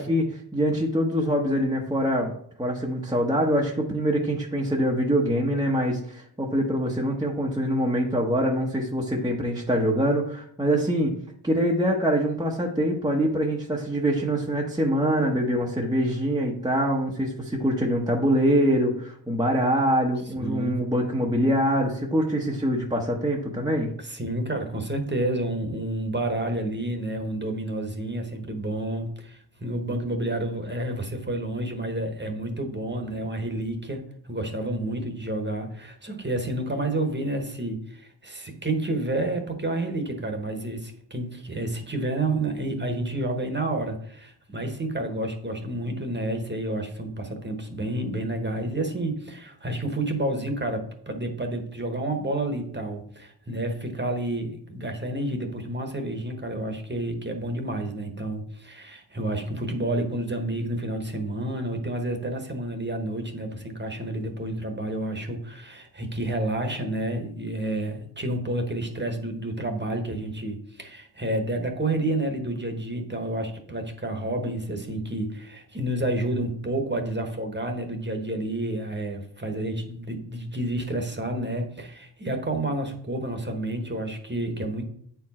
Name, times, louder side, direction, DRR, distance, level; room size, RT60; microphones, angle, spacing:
voice 1, 0.0-2.3 2.6-11.1 11.4-23.9, equal, 10° right, -2 dB, 0.9 m, -24 dB
voice 2, 20.4-20.8 24.0-84.8, right 1 dB, 25° right, 4 dB, 1.2 m, -30 dB
8.6 x 4.7 x 4.3 m, 0.64 s
wide cardioid pair, 125°, 44 cm